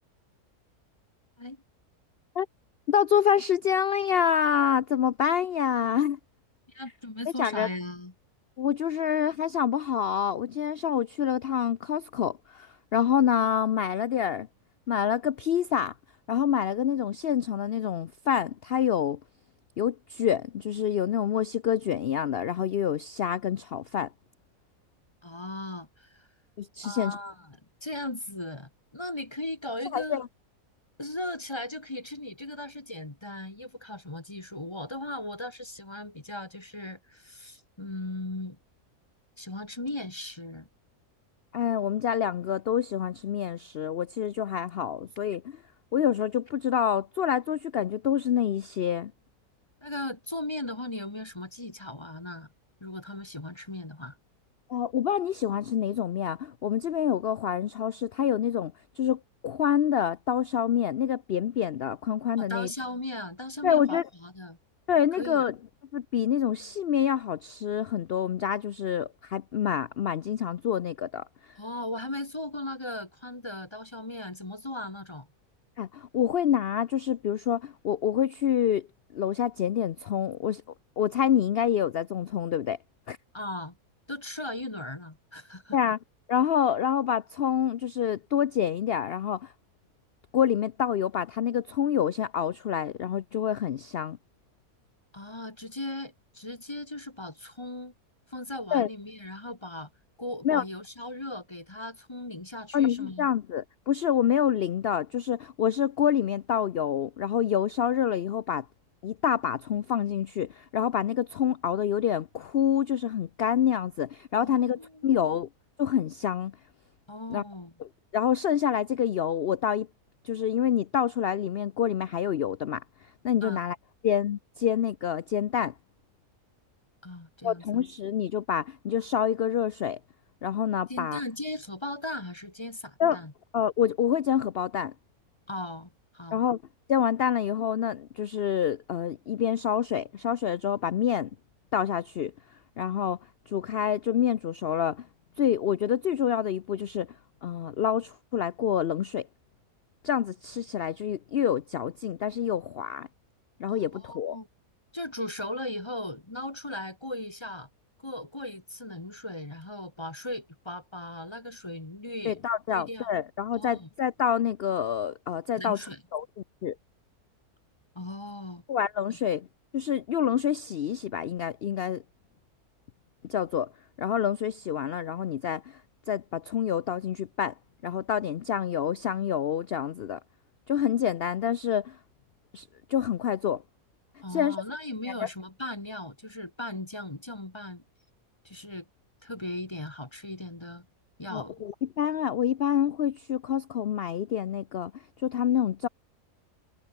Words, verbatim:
哎，到做饭时间了呀，怎么办呀？你要准备做在想着，啥呀？我就是还想不好。我今天上午去了趟 Costco，然后呢买了点儿，买了个披萨，然后买了个那种现成的那种饭，它有有卷，就是有那种墨西哥卷一样的，然后又有虾跟炒饭，啊就吃啊，现成。这样子，那你可以搞一个热起来就可以吃。你这个倒是简单，又不考什么技术。我的话，我倒是喜欢比较就是，嗯，喜欢吃面食。哎，我们家两个都喜欢吃面食，我其实就还好，所以我有时候就不知道做来做去，感觉都是那一些。那个做面的话，你有没有什么技巧啊？那如果他们喜欢吃面的话，呃，我不知道你喜欢吃哪种面啊？我们这边有个华人超市，它有那种就是宽的刀削面，那个扁扁的、宽宽啊，刀的那。削面啊，刀削对，面滑我觉得滑的，对那可以。个就是比那种细面要好吃很多。我们家就是还蛮蛮经常做那个的。哦，我还没做过那个宽的刀削面，怎么做啊？那种？啊，我会拿，就是比如说我我会去楼下捡点葱，我我猜你应该也有在种葱，对不对？啊，都吃了一轮儿了。对啊，然后然后把葱就是多剪一点儿，然后锅里面倒油，把它那个葱油先熬出来，然后就会很香。啊，直接直接就是把葱放在碗对，里面，然后把锅没有。把油烧热，给它葱淋下哦，去，是吗？你是这样子，不是，我没有淋的，就是我是锅里面倒油，然后油烧热了以后，把一大把葱放进去，然后把那个葱熬的有点枯，就是很干那样子，然后它那个葱哦油就很香，然后哦然后剩下来这个油我倒一，就是因为你倒出来里面锅里面还有油的嘛，那你就啊拿来煎煎那个煎蛋。啊，这我样子。同时你就把你就烧一个热水，然后呢把。煎蛋煎荷包蛋还是煎散呃蛋？呃我我会煎荷包蛋。哦，好。然后煎完蛋了以后，那就是呃一边烧水，烧水了之后把面倒下去，然后煮开，就面煮熟了。最我觉得最重要的一步就是呃捞出来过冷水，这样子吃起来就又又有嚼劲，但是又滑，然后也不坨。哦，就煮熟了以后捞出来过一下，过过一次冷水，然后把水把把那个水对，滤倒掉，滤掉。对，然后再哦，再倒那个呃再倒葱冷水。油进去。哦，过完冷水就是用冷水洗一洗吧，应该应该叫做，然后冷水洗完了，然后你再再把葱油倒进去拌，然后倒点酱油、香油这样子的，就很简单，但是是就很快做。虽然说哦，那有没有什么拌料，就是拌酱酱拌，就是特别一点、好吃一点的呃，药？我一般啊，我一般会去 Costco 买一点那个，就他们那种招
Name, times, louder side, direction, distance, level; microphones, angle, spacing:
voice 1, 2.9-6.2 7.4-7.7 8.6-14.5 14.9-15.9 16.3-19.2 19.8-24.1 26.6-27.2 29.9-30.3 41.5-45.6 45.9-49.1 54.7-62.7 63.6-64.0 64.9-65.6 65.9-71.6 75.8-78.9 79.1-80.6 81.0-82.8 83.1-83.2 85.7-86.0 86.3-89.5 90.3-94.2 98.7-98.9 100.4-100.6 102.7-108.7 109.0-115.5 115.8-116.5 117.3-117.4 117.8-119.9 120.2-122.8 123.2-123.8 124.0-125.7 127.4-130.0 130.4-131.2 133.0-133.2 133.5-134.9 136.3-136.6 136.9-141.3 141.7-142.3 142.8-143.2 143.5-145.1 145.4-147.1 147.4-149.3 150.0-153.1 153.6-154.4 162.2-165.8 166.1-166.3 166.6-166.8 168.7-169.5 169.7-172.0 173.3-173.7 174.0-175.8 176.1-177.5 177.8-180.2 180.7-182.0 182.5-183.6 184.3-184.6 185.2-185.3 191.3-194.9 195.2-195.9, left 9 dB, 60° left, 0.6 m, -27 dB
voice 2, 6.7-8.1 25.2-26.3 26.8-30.3 31.0-38.6 39.4-40.7 49.8-52.5 52.8-54.2 62.4-64.6 65.1-65.4 71.6-75.3 83.3-83.7 84.1-85.8 95.1-97.9 98.3-99.9 100.2-103.3 114.4-115.4 117.1-117.7 123.4-123.6 127.0-127.8 130.9-133.3 135.5-135.9 136.1-136.4 153.7-154.5 154.9-157.7 158.0-162.4 162.7-163.1 163.5-163.9 165.6-166.0 167.9-168.6 169.1-169.2 184.2-187.8 188.4-188.8 189.2-190.9 191.2-191.6, left 1 dB, 20° left, 1.5 m, -37 dB
omnidirectional pair, 1.6 m